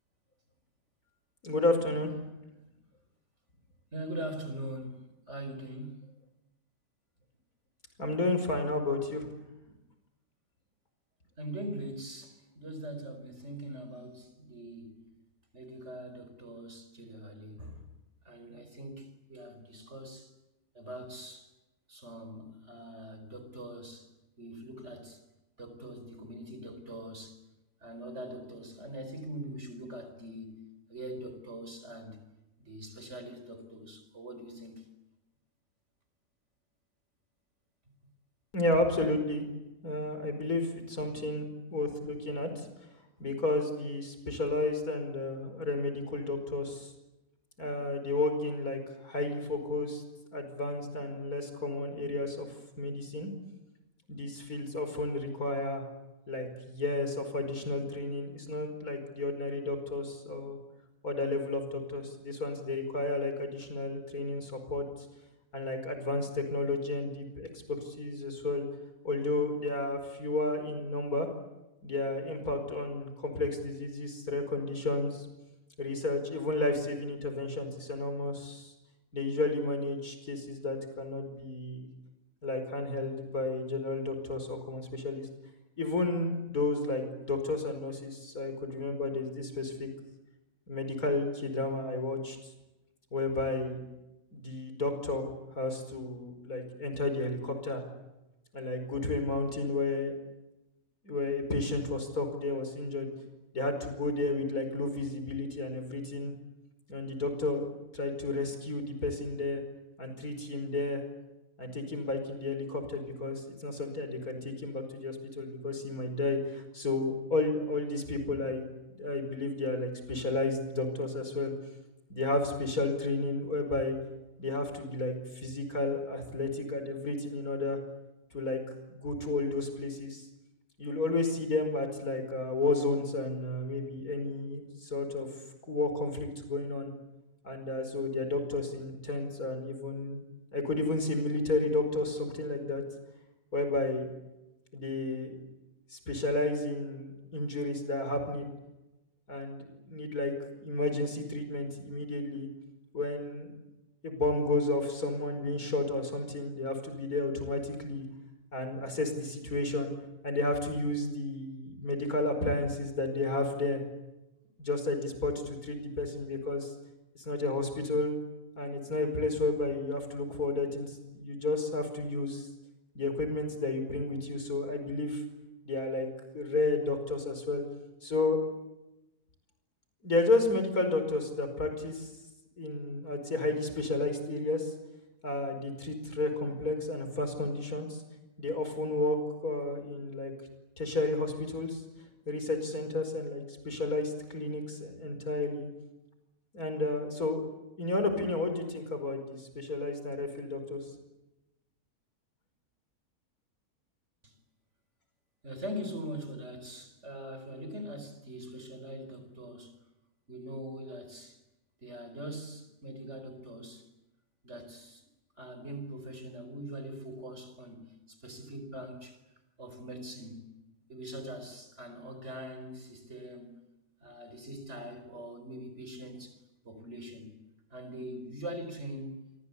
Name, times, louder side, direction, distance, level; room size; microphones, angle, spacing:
voice 1, 1.4-2.1 8.0-9.3 38.5-39.5 39.8-42.7 43.2-46.9 47.6-50.0 50.3-52.5 52.8-53.3 54.1-55.8 56.3-60.6 61.0-64.8 65.5-68.7 69.0-71.3 71.8-75.3 75.8-78.7 79.1-81.9 82.4-85.3 85.8-89.9 90.7-92.5 93.1-93.8 94.3-97.8 98.5-100.1 101.0-103.1 103.5-106.3 106.9-107.6 107.9-109.6 110.0-111.0 111.6-118.6 118.9-121.5 122.1-124.0 124.4-127.8 128.3-128.6 128.9-130.3 130.8-135.3 135.7-136.9 137.4-140.2 140.5-142.8 143.5-144.1 144.7-145.4 145.9-148.5 149.3-150.3 150.6-152.5 152.9-153.5 154.0-158.0 158.5-159.9 160.2-163.8 164.6-166.7 167.2-168.1 168.6-172.5 173.0-175.2 175.7-176.1 176.3-177.6 178.0-178.4 180.0-182.1 182.6-184.7 185.2-188.0 188.4-189.2 189.4-190.3 190.8-191.8 192.3-195.7 196.5-197.4 197.8-200.8, left 2 dB, 70° left, 5.6 m, -32 dB
voice 2, 3.9-6.1 11.4-15.1 15.5-17.8 18.2-20.3 20.7-21.5 21.9-24.1 24.4-25.2 25.6-27.4 27.8-32.2 32.6-34.9 204.2-204.4 205.4-209.7 210.3-211.4 211.8-213.9 214.4-215.1 215.4-219.2 219.6-220.5 220.9-223.6 224.0-226.4 226.6-227.3 227.7-229.2, equal, 45° right, 5.1 m, -42 dB
28.0 x 24.5 x 8.4 m
omnidirectional pair, 1.6 m